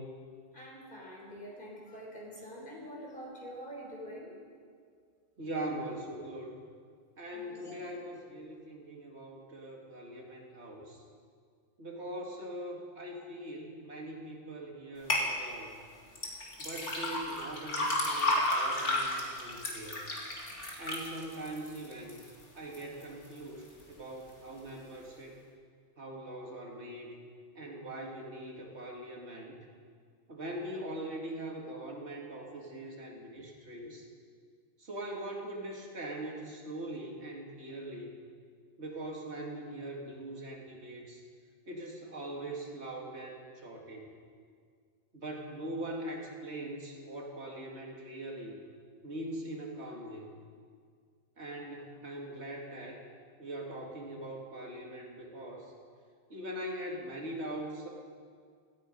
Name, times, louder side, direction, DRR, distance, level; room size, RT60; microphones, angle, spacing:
voice 1, 0.5-4.4 7.3-7.7, equal, 45° left, -3 dB, 4.2 m, -46 dB
voice 2, 5.4-6.5 7.2-11.0 11.8-15.7 16.6-20.1 20.8-22.2 22.6-25.4 26.0-27.2 27.5-29.6 30.3-34.1 34.8-38.1 38.8-41.2 41.7-44.0 45.1-48.6 49.0-50.3 51.4-53.0 53.4-55.7 56.3-57.9, right 1 dB, 70° right, -1 dB, 2.4 m, -42 dB
sound 1, 15.1-15.3 16.2-22.3 22.7-23.3 23.7-23.8, left 1 dB, 85° left, 2.7 m, -32 dB
17.5 x 14.5 x 5.3 m, 2.1 s
omnidirectional pair, 1.2 m